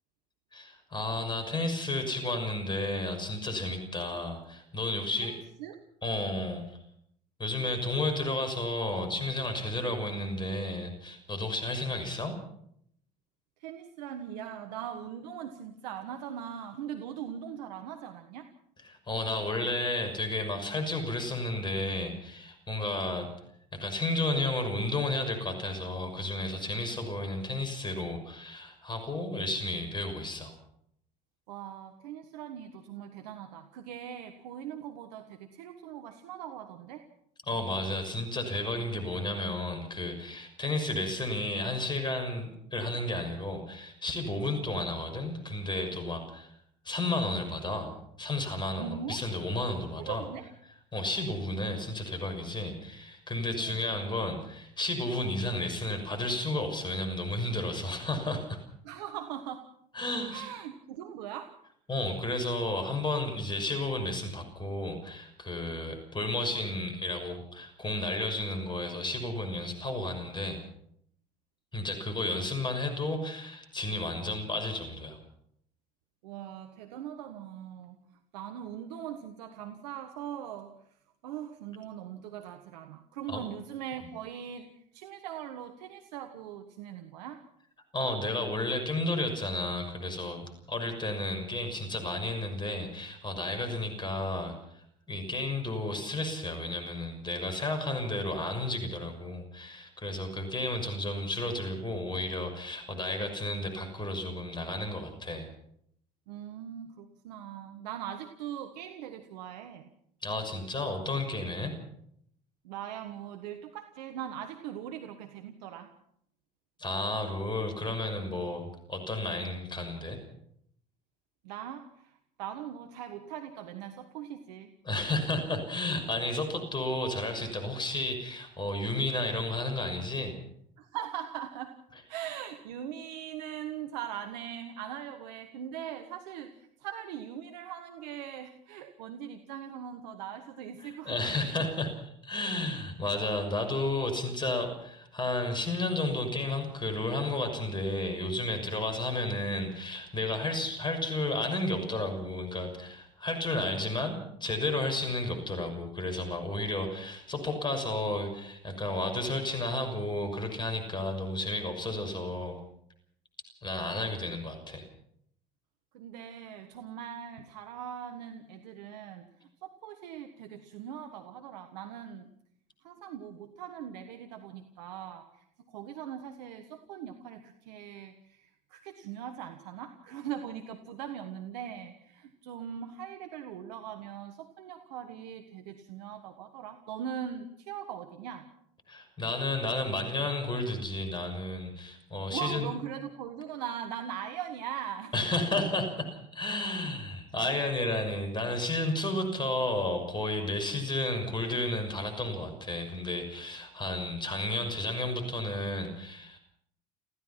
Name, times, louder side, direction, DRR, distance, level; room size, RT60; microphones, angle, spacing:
voice 1, 0.5-5.3 6.0-6.8 7.4-12.3 18.9-23.3 23.8-30.5 37.5-46.5 46.8-47.9 48.2-50.2 50.9-58.6 59.9-60.5 61.9-70.6 71.7-75.2 83.3-83.4 87.9-94.5 95.1-105.5 110.2-111.7 116.8-120.2 124.8-130.3 141.1-162.6 163.6-164.8 188.9-192.7 195.1-195.9 196.3-206.4, left 2 dB, 20° left, 6 dB, 6.2 m, -32 dB
voice 2, 5.2-5.8 13.6-18.5 31.5-37.0 48.8-49.2 50.0-50.5 53.6-53.8 58.8-59.7 60.3-61.6 76.2-78.0 78.3-80.8 81.2-87.4 106.3-109.9 112.6-115.9 121.4-124.7 130.8-131.8 132.1-141.5 143.0-143.2 165.9-172.3 172.8-188.5 192.3-195.7, right 9 dB, 75° right, 7 dB, 1.4 m, -41 dB
28.5 x 15.5 x 5.9 m, 0.70 s
hypercardioid pair, 65°, 21 cm